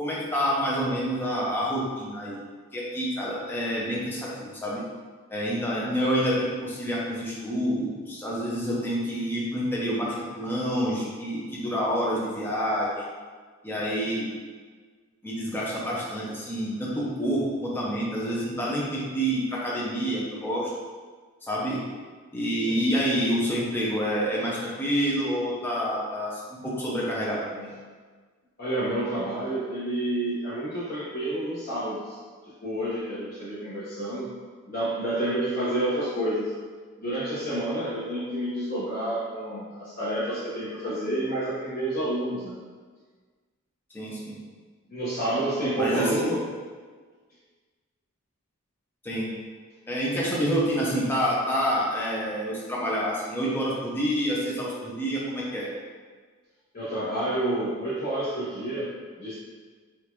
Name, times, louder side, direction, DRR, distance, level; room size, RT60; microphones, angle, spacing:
voice 1, 0.0-2.4 2.7-4.8 5.3-13.0 13.6-14.3 15.2-20.7 21.4-21.8 22.3-27.7 43.9-44.3 45.8-46.2 49.0-49.3 49.9-55.7, equal, 10° left, -6 dB, 0.7 m, -28 dB
voice 2, 28.6-32.2 32.4-34.3 34.7-36.5 37.0-42.6 44.9-46.5 56.7-59.3, right 1 dB, 40° left, -12 dB, 1.2 m, -29 dB
5.0 x 2.5 x 3.0 m, 1.5 s
head